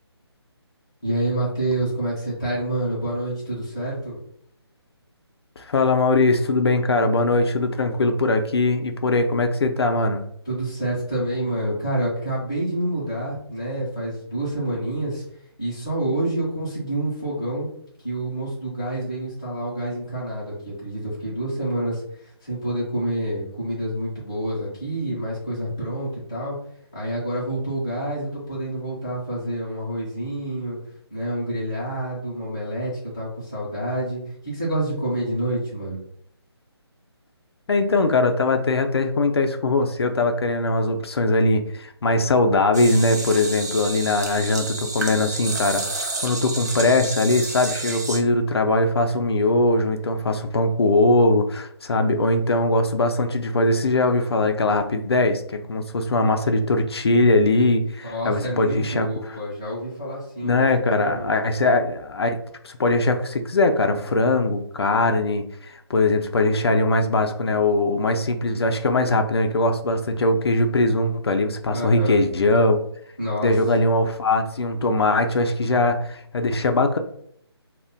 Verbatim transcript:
E aí, Matheus, como é que você tá, mano? Boa noite, tudo certo? Fala Maurício, tudo bem, cara? Boa noite, tudo tranquilo por aqui e por aí, como é que você tá, mano? Tudo certo também, mano. Cara, eu acabei de me mudar, né? Faz duas semaninhas e só hoje eu consegui um fogão que o moço do gás veio instalar o gás encanado aqui. Acredito, eu fiquei duas semanas sem poder comer comidas muito boas aqui, mais coisa pronta e tal. Aí agora voltou o gás, eu tô podendo voltar a fazer um arrozinho, né? Um grelhado, uma omelete que eu tava com saudade. O que que você gosta de comer de noite, mano? É, então, cara, eu tava até, até comentar isso com você, eu tava querendo umas opções ali mais saudáveis, né? Por exemplo, ali na, na janta eu tô comendo assim, cara, quando eu tô com pressa ali, sabe? Chego corrido do trabalho, eu faço um miojo, ou então faço um pão com ovo, sabe? Ou então eu gosto bastante de fazer, você já ouviu falar daquela Rapid dez, que é como se fosse uma massa de tortilha ali, aí Nossa, você é pode muito rechear. boa, já ouvi falar sim. Né, cara? Aí, você, aí, tipo, você pode achar o que você quiser, cara. Frango, carne, por exemplo, você pode deixar ali o mais básico, né? O, o mais simples, eu acho que é o mais rápido, né? Que eu gosto bastante é o queijo e presunto ali. Você passa um Aham. requeijão, quiser jogar Nossa. ali um alface e um tomate, eu acho que já, já deixa bacana.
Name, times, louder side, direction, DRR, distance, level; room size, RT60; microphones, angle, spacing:
voice 1, 1.0-4.2 10.4-15.2 15.6-17.7 18.0-26.6 26.9-30.8 31.1-36.0 58.0-60.7 61.0-61.6 71.7-72.2 73.2-73.5, right 1 dB, 10° left, -10 dB, 0.5 m, -28 dB
voice 2, 5.6-10.2 37.7-59.4 60.4-62.4 62.6-72.8 73.4-77.0, left 2 dB, 70° left, 6 dB, 0.4 m, -21 dB
sound 1, 42.7-48.2, right 2 dB, 40° right, 0.5 m, -30 dB
2.1 x 2.1 x 3.8 m, 0.67 s
hypercardioid pair, 180°, 14 cm